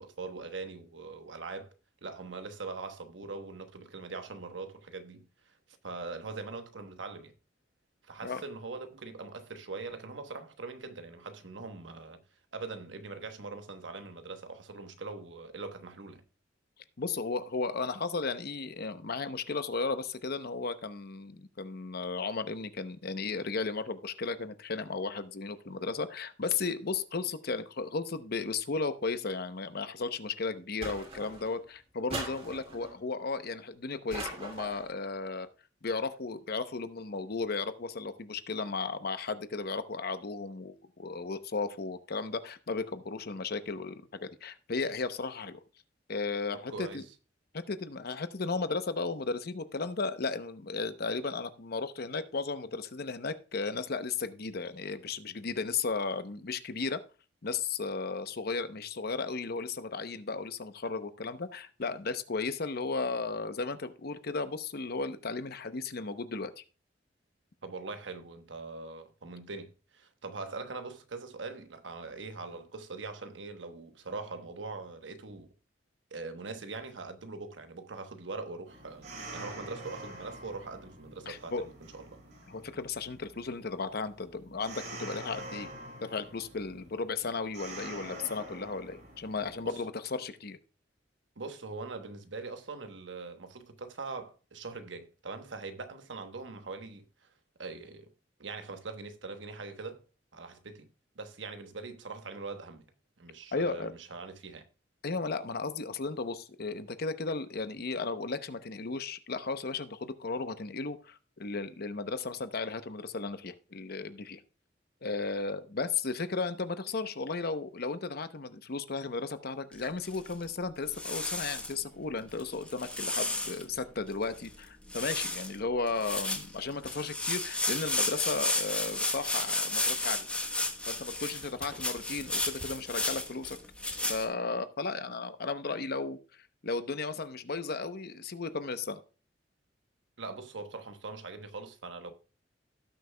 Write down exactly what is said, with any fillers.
اطفال واغاني و- والعاب، لا هم لسه بقى على السبوره ونكتب الكلمه دي عشر مرات والحاجات دي. فاللي هو زي ما انا وانت كنا بنتعلم يعني. فحاسس اه. ان هو ده ممكن يبقى مؤثر شويه، لكن هم بصراحه محترمين جدا يعني، محدش منهم آه، ابدا ابني ما رجعش مره مثلا زعلان من المدرسه او حصل له مشكله و- الا وكانت محلوله يعني. بص، هو هو انا حصل يعني ايه معايا مشكله صغيره بس كده، ان هو كان كان عمر ابني كان يعني ايه رجع لي مره بمشكله، كان اتخانق مع واحد زميله في المدرسه. بس بص خلصت يعني، خلصت ب- بسهوله وكويسه يعني، ما ما حصلش مشكله كبيره والكلام دوت. فبرضه زي ما بقول لك، هو هو اه يعني الدنيا كويسه لما آه بيعرفوا بيعرفوا يلموا الموضوع، بيعرفوا مثلا لو في مشكله مع مع حد كده بيعرفوا يقعدوهم و- و- ويتصافوا والكلام ده، ما بيكبروش المشاكل والحاجات دي. فهي هي بصراحه حلوه. آه، طب حته كويس. حته الم... حته ان هو مدرسه بقى ومدرسين والكلام ده، لا الم- يعني تقريبا انا لما رحت هناك معظم المدرسين اللي هناك آه، ناس لا لسه جديده يعني، مش مش جديده لسه، مش كبيره، ناس آه، صغيره، مش صغيره قوي اللي هو لسه متعين بقى ولسه متخرج والكلام ده. لا ناس كويسه اللي هو زي ما انت بتقول كده، بص اللي هو التعليم الحديث اللي موجود دلوقتي. طب والله حلو، انت طمنتني. طب هسألك انا بص كذا سؤال على ايه، على القصة دي، عشان ايه لو بصراحة الموضوع لقيته آه، مناسب يعني هقدم له بكرة. يعني بكرة هاخد الورق واروح آه، يعني هروح مدرسته واخد ملفه واروح اقدم في المدرسة بتاعت هو ابنك ان شاء الله. هو الفكره بس عشان انت الفلوس اللي انت دفعتها، انت عندك بتبقى دافع قد ايه؟ دافع الفلوس بال- بالربع سنوي ولا ايه، ولا بالسنه كلها ولا ايه؟ عشان ما عشان برضه ما بص تخسرش كتير. بص هو انا بالنسبة لي اصلا المفروض كنت ادفع الشهر الجاي تمام، فهيبقى مثلا عندهم حوالي آه، يعني خمس تلاف جنيه ستة آلاف جنيه حاجة كده على حسبتي. بس يعني بالنسبة لي بصراحة تعليم الولد اهم يعني، مش آه، ايوه مش هعاند فيها يعني. ايوه، ما لا ما انا قصدي اصل انت بص إيه، انت كده كده ال- يعني ايه، انا ما بقولكش ما تنقلوش، لا خلاص يا باشا انت خد القرار وهتنقله لل- للمدرسه مثلا، تعالى هات المدرسه اللي انا فيها اللي ابني فيها. آه بس فكره انت ما تخسرش والله، لو لو انت دفعت المد- الفلوس بتاعت المدرسه بتاعتك يا عم سيبه يكمل السنه، انت لسه في اول سنه يعني، انت لسه في اولى، انت لسه قدامك لحد سته دلوقتي. فماشي يعني اللي هو عشان ما تخسرش كتير، لان المدرسه آه بصراحه مصاريفها عاليه، فانت ما تكونش انت دفعت مرتين وكده كده مش هرجع لك فلوسك. ف... فلا يعني انا انا من رايي لو لو الدنيا مثلا مش بايظه قوي سيبه يكمل السنه. لا بص هو بصراحة مستواه مش عاجبني خالص، فأنا لو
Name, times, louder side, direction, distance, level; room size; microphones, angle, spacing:
voice 1, 0.0-1.7 2.0-5.5 5.8-7.3 8.0-12.2 12.5-16.2 46.7-47.0 67.6-75.5 76.1-82.2 89.6-89.8 91.4-97.3 97.6-98.1 98.4-100.0 100.3-100.9 101.1-102.8 103.2-104.7 140.2-142.1, right 3 dB, 85° right, 1.1 m, -42 dB
voice 2, 17.0-35.5 35.8-45.6 46.1-47.0 47.5-57.0 57.4-66.6 81.3-81.7 82.5-85.7 86.0-90.6 103.5-103.9 105.0-114.4 115.0-130.3 130.9-133.6 134.1-136.2 136.6-139.0, left 4 dB, 60° left, 0.8 m, -35 dB
sound 1, 30.8-31.6 32.1-33.0 34.1-34.9, right 2 dB, 35° right, 2.5 m, -40 dB
sound 2, 78.7-89.8, right 1 dB, 65° right, 6.0 m, -46 dB
sound 3, 119.7-120.5 120.9-121.7 122.4-123.6 124.1-124.2 124.4-124.6 124.9-125.5 125.9-134.2, left 2 dB, 5° left, 1.0 m, -32 dB
17.0 x 6.6 x 2.2 m
head